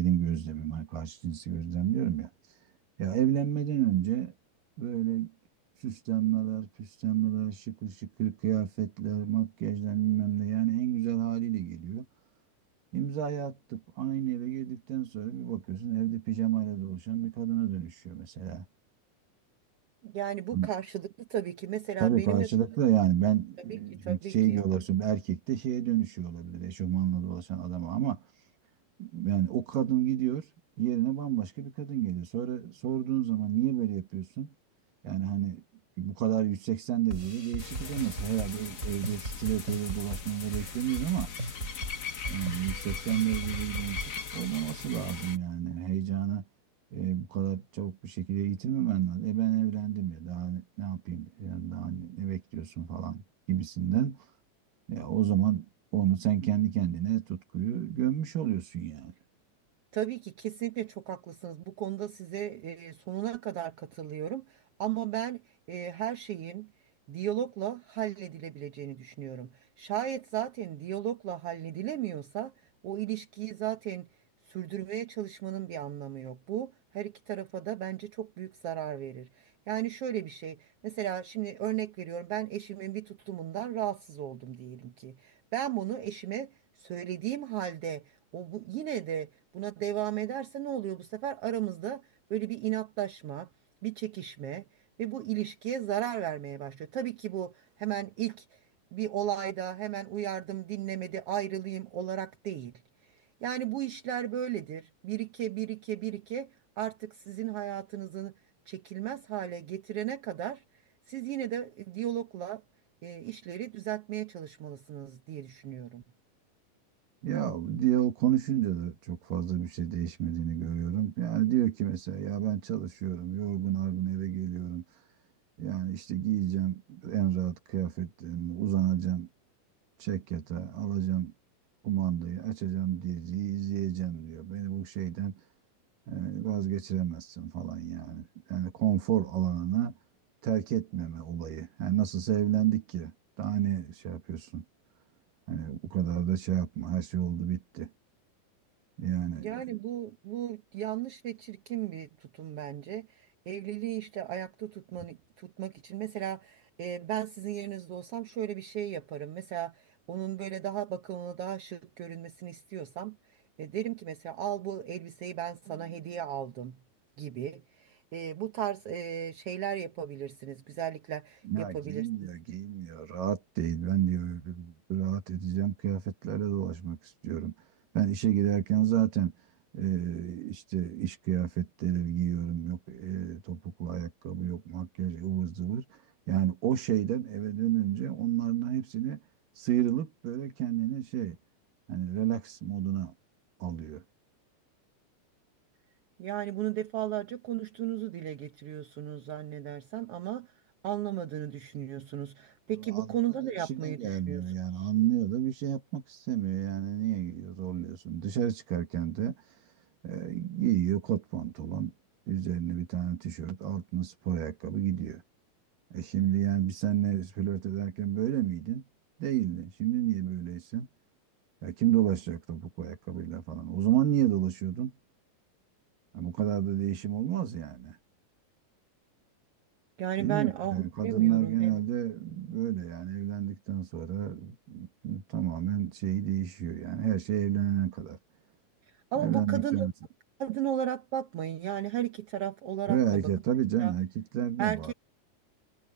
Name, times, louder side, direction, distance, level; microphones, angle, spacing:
voice 1, 0.0-2.3 3.0-4.3 4.8-5.3 5.8-12.1 12.9-18.7 20.5-20.7 22.0-28.2 29.0-30.5 30.8-34.5 35.0-35.6 36.0-41.3 42.3-46.4 46.9-53.2 53.5-54.2 54.9-55.7 55.9-59.1 117.2-124.8 125.6-129.3 130.0-131.3 131.8-135.3 136.1-139.9 140.4-143.1 143.4-144.6 145.5-147.9 149.0-149.8 171.4-177.0 177.2-177.5 177.9-179.3 179.7-185.8 186.3-189.2 189.6-191.4 191.9-193.1 193.6-194.0 202.7-203.1 203.7-209.3 210.0-211.9 212.3-215.2 215.9-218.8 219.2-220.9 221.6-224.9 226.1-228.0 230.2-238.2 239.2-239.9 242.9-244.9, right 11 dB, 85° right, 3.4 m, -30 dB
voice 2, 20.0-22.5 23.7-24.6 59.9-65.4 65.7-66.7 67.1-72.5 72.8-74.1 74.5-93.5 93.8-94.6 95.0-98.6 98.9-102.7 103.1-108.3 108.7-110.6 111.1-112.6 113.0-116.0 149.4-163.2 163.6-166.8 167.2-172.3 196.2-200.5 200.8-204.4 204.8-204.9 230.0-231.8 239.1-239.9 240.4-243.3 243.8-243.9 244.6-244.9, right 11 dB, 60° right, 1.7 m, -35 dB
sound 1, 37.1-44.1, right 1 dB, 20° right, 7.9 m, -37 dB
sound 2, 37.6-45.4, left 6 dB, 60° left, 1.0 m, -40 dB
omnidirectional pair, 3.8 m